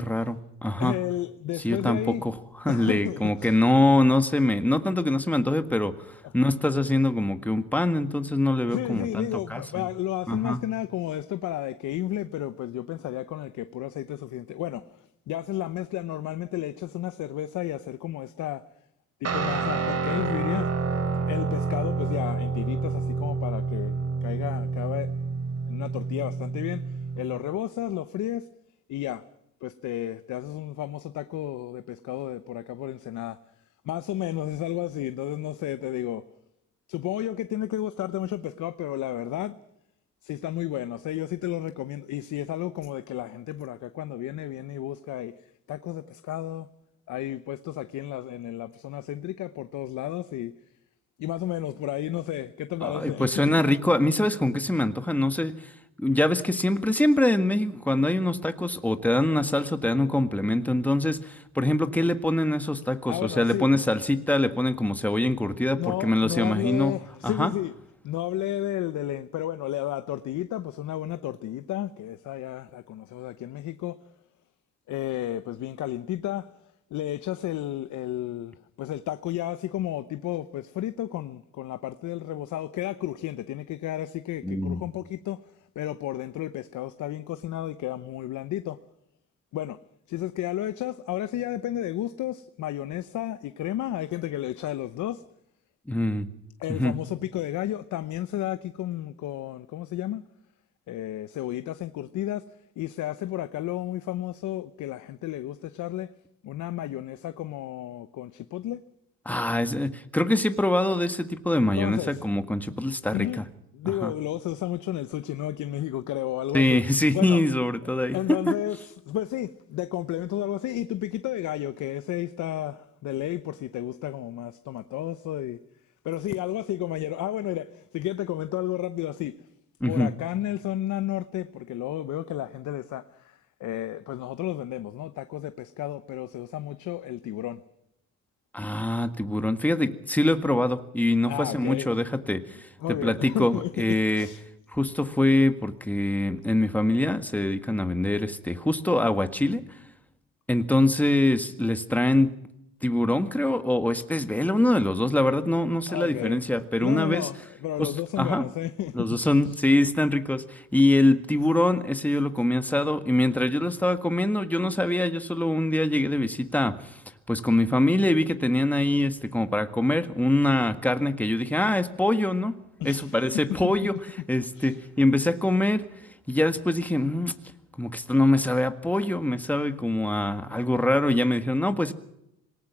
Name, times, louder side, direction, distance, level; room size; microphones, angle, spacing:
voice 1, 0.0-1.0 1.6-2.3 2.7-9.9 10.3-10.6 52.8-55.5 56.0-66.9 67.2-67.5 84.4-84.9 95.9-96.3 96.7-97.0 109.3-113.4 114.0-114.1 116.5-118.6 129.8-130.1 138.5-144.3 144.7-149.6 150.5-152.4 152.8-157.3 157.8-158.4 158.9-167.0 167.3-172.6 172.8-174.0 174.3-175.9 176.3-177.4 177.8-181.9, left 1 dB, 5° left, 1.7 m, -24 dB
voice 2, 0.8-2.2 2.7-3.6 8.7-18.6 19.2-20.7 21.3-25.1 25.7-26.8 27.2-28.5 28.9-29.2 29.6-33.4 33.8-36.2 36.9-39.6 40.2-45.3 45.7-46.7 47.1-50.5 51.2-53.5 63.1-63.7 65.7-67.7 68.0-74.0 74.9-76.5 76.9-85.4 85.8-88.8 89.5-89.8 90.1-95.2 96.6-100.2 100.9-102.4 102.8-106.1 106.4-108.8 111.8-112.3 113.1-113.4 113.7-116.8 117.1-117.4 118.1-125.6 126.0-129.3 129.9-137.6 141.3-141.9 142.5-143.9 144.2-144.4 155.9-156.4 156.7-159.2 159.5-159.6 172.8-173.2 173.6-173.7 174.5-174.8, left 13 dB, 75° left, 0.8 m, -32 dB
Guitar, 19.2-27.4, right 4 dB, 55° right, 3.0 m, -28 dB
26.0 x 19.0 x 6.1 m
cardioid pair, 90°, 30 cm